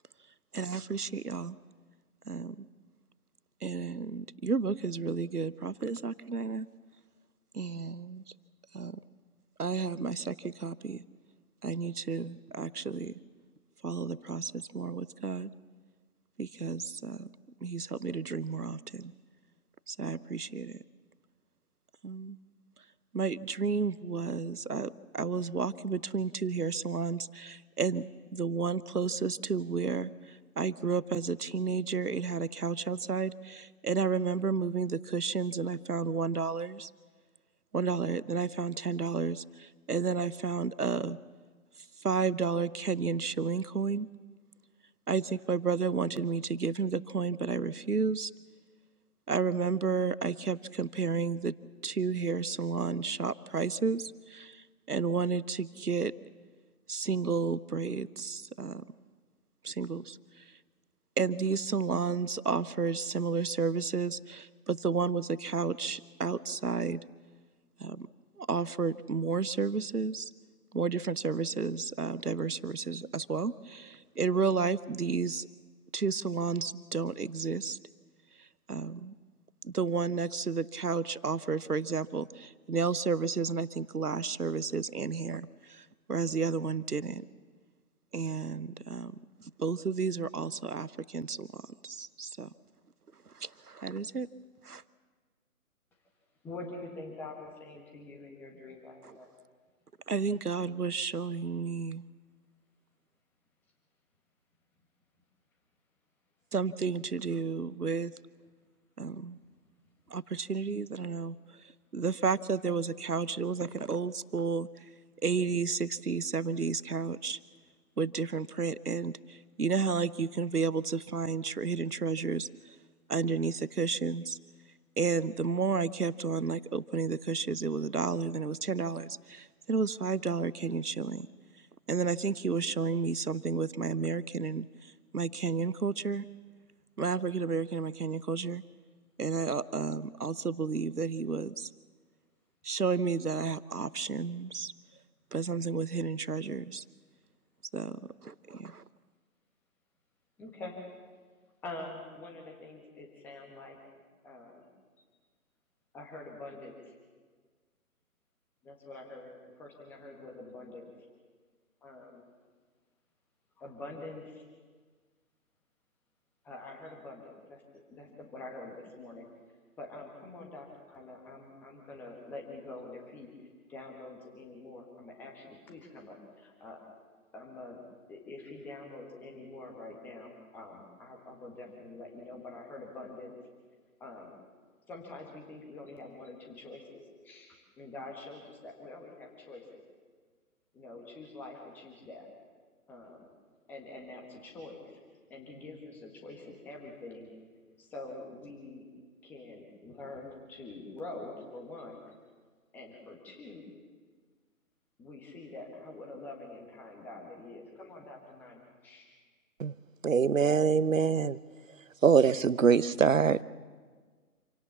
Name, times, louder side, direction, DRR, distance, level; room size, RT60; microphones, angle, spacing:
voice 1, 0.5-1.5 2.3-2.7 3.6-6.7 7.5-8.2 8.7-9.0 9.6-11.0 11.6-13.1 13.8-15.5 16.4-17.3 17.6-19.1 19.9-20.8 22.0-22.4 23.1-28.0 28.3-36.9 37.7-41.2 42.0-44.1 45.1-48.3 49.3-51.5 51.8-56.1 56.9-58.8 59.6-60.4 61.2-67.0 67.8-68.1 68.4-70.3 70.7-75.5 75.9-77.8 78.4-79.1 79.6-87.2 88.1-92.5 93.3-94.3 94.6-94.8 99.1-99.2 100.1-102.0 106.5-108.1 109.0-109.4 110.1-111.4 111.9-114.7 115.2-117.4 118.0-122.8 123.1-124.4 125.0-131.3 131.9-136.2 137.0-138.6 139.2-141.7 142.6-144.7 145.3-146.8 147.7-148.8, right 5 dB, 85° right, 18 dB, 0.9 m, -32 dB
voice 2, 96.4-99.3 150.4-150.8 151.6-153.8 154.2-154.7 155.9-156.9 158.6-160.9 161.8-162.2 163.6-164.4 166.4-169.2 169.8-173.3 173.7-176.8 177.3-177.8 178.1-183.3 184.0-184.3 184.9-189.8 190.7-192.3 192.9-193.3 193.7-195.0 195.3-197.3 197.8-198.8 199.2-202.0 202.7-203.6 205.0-209.1, left 2 dB, 5° left, 0 dB, 1.6 m, -46 dB
voice 3, 210.0-211.4 212.0-213.4, right 6 dB, 60° right, 18 dB, 0.8 m, -23 dB
27.0 x 17.5 x 7.3 m, 1.5 s
figure-of-eight pair, 145°, 44 cm